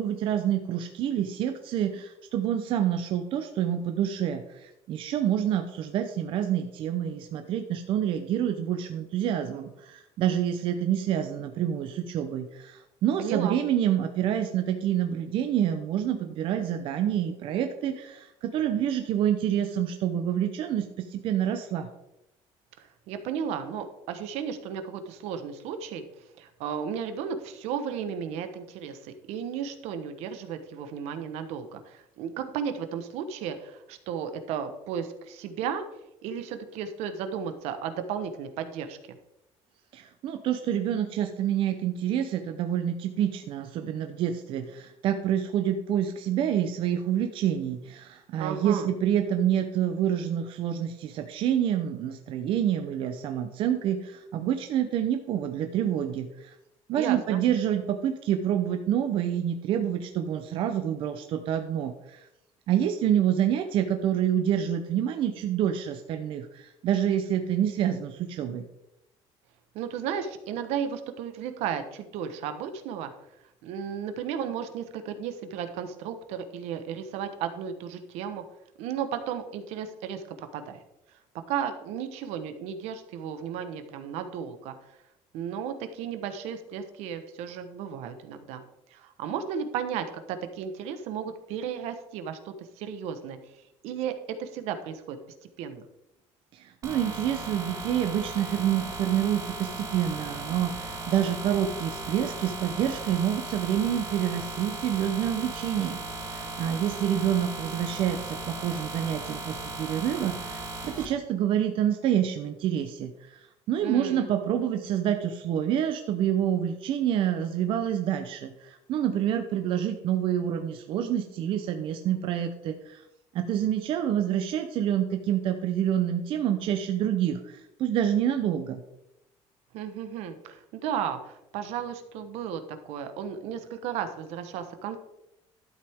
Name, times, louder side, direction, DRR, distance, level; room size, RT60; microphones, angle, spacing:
voice 1, 0.0-21.9 39.9-56.5 56.9-62.2 62.7-68.6 96.5-113.4 113.7-123.0 123.3-128.8, right 10 dB, 50° right, 6 dB, 0.8 m, -27 dB
voice 2, 13.2-13.6 22.8-26.0 26.4-35.8 36.2-39.2 48.4-48.9 57.0-57.4 69.7-73.1 73.6-78.4 78.8-80.8 81.5-84.8 85.3-88.6 88.9-93.4 93.8-94.1 94.4-95.2 95.6-95.8 113.8-114.3 129.7-135.0, right 8 dB, 75° right, 9 dB, 1.2 m, -34 dB
sound 1, 96.8-111.0, right 2 dB, 30° right, 4.0 m, -37 dB
12.0 x 7.8 x 3.6 m, 0.87 s
cardioid pair, 165°, 11 cm